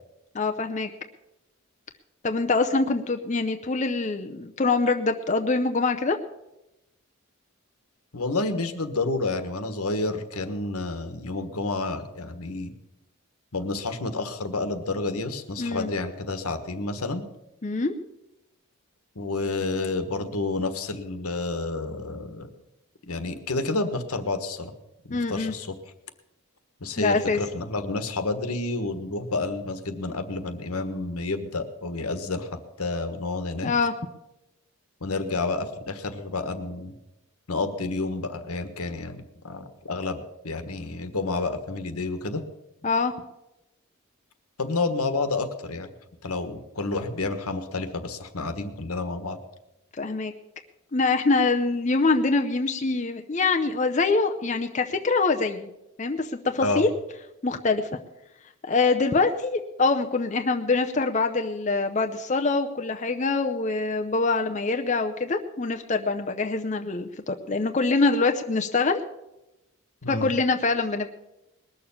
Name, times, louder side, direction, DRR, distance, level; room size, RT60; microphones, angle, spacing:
voice 1, 0.3-0.9 2.2-6.2 15.6-15.9 17.6-17.9 25.1-25.5 27.0-27.4 33.6-33.9 42.8-43.1 49.9-50.3 50.9-55.7 56.0-56.9 57.4-57.9 58.6-69.0 70.1-71.1, left 3 dB, 35° left, 5 dB, 0.6 m, -24 dB
voice 2, 8.1-12.7 13.5-17.3 19.1-22.5 23.1-24.7 25.1-25.7 26.8-32.5 32.8-33.7 35.0-36.9 37.5-42.4 44.6-45.9 46.2-49.4 56.6-56.9 70.0-70.3, left 3 dB, 85° left, 8 dB, 1.4 m, -29 dB
20.5 x 6.9 x 7.2 m, 0.93 s
head